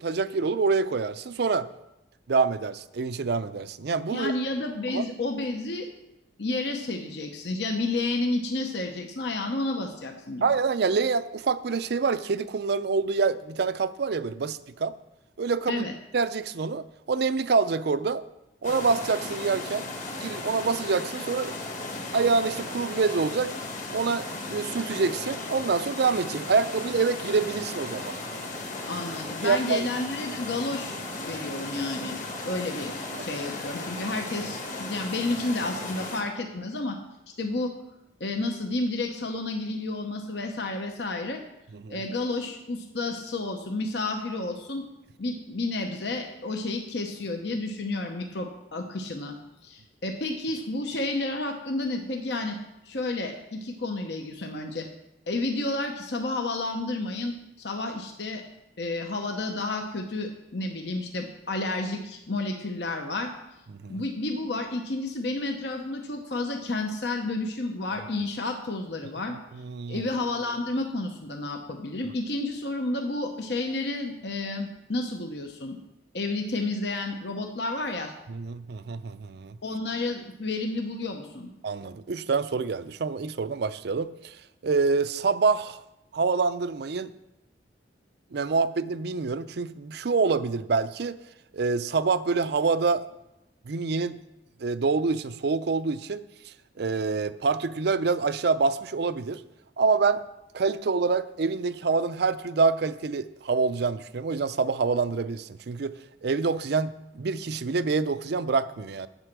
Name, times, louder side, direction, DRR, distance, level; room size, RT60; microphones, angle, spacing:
voice 1, 0.0-1.7 2.3-4.3 4.9-5.0 10.4-14.9 15.4-15.8 16.1-18.2 18.6-19.8 20.2-21.5 22.1-23.5 23.9-28.1 29.4-29.9 41.7-42.0 63.7-64.0 69.5-70.0 78.3-79.6 81.6-84.4 84.6-85.8 86.1-87.1 88.3-91.2 91.5-93.0 93.7-94.2 94.6-96.2 96.8-99.4 99.8-100.2 100.5-105.9 106.2-109.1, right 4 dB, 60° right, 14 dB, 0.5 m, -26 dB
voice 2, 4.1-5.9 6.4-10.6 15.7-15.9 28.9-31.0 31.2-32.2 32.4-37.0 37.4-37.7 38.2-41.4 41.9-44.9 45.2-49.3 49.6-52.6 52.8-54.9 55.3-58.4 58.8-63.3 63.9-69.4 69.9-75.8 76.1-78.1 79.6-81.5, left 2 dB, 65° left, 3 dB, 0.9 m, -31 dB
sound 1, 18.6-36.2, left 2 dB, 45° left, 1.6 m, -36 dB
8.4 x 8.1 x 6.0 m, 0.93 s
head